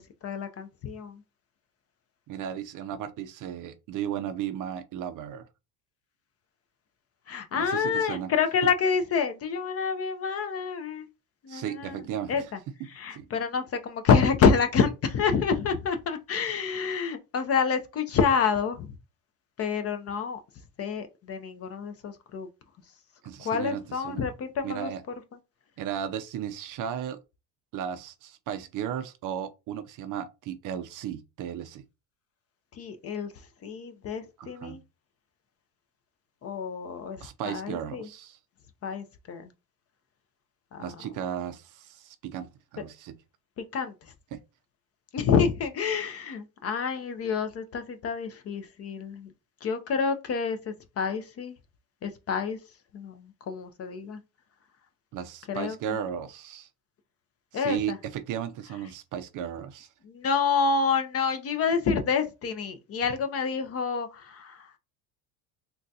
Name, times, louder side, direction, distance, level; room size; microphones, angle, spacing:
voice 1, 0.2-1.2 7.3-11.1 11.4-12.0 12.3-12.6 12.9-18.9 19.6-20.4 20.8-22.5 23.4-24.9 32.8-33.3 33.6-34.8 36.4-38.1 38.8-39.5 40.7-40.9 43.6-43.9 45.1-49.3 49.6-51.6 52.0-52.6 52.9-54.2 55.5-55.8 57.5-58.0 60.1-64.7, left 6 dB, 35° left, 0.5 m, -28 dB
voice 2, 2.3-5.5 7.6-8.3 11.5-12.5 13.1-13.3 23.2-24.3 24.6-25.0 25.8-27.2 27.7-31.8 34.4-34.8 37.2-38.4 40.8-43.2 44.3-44.4 55.1-56.7 57.5-59.9, right 9 dB, 45° right, 0.4 m, -35 dB
3.7 x 2.3 x 2.6 m
supercardioid pair, 115°, 46 cm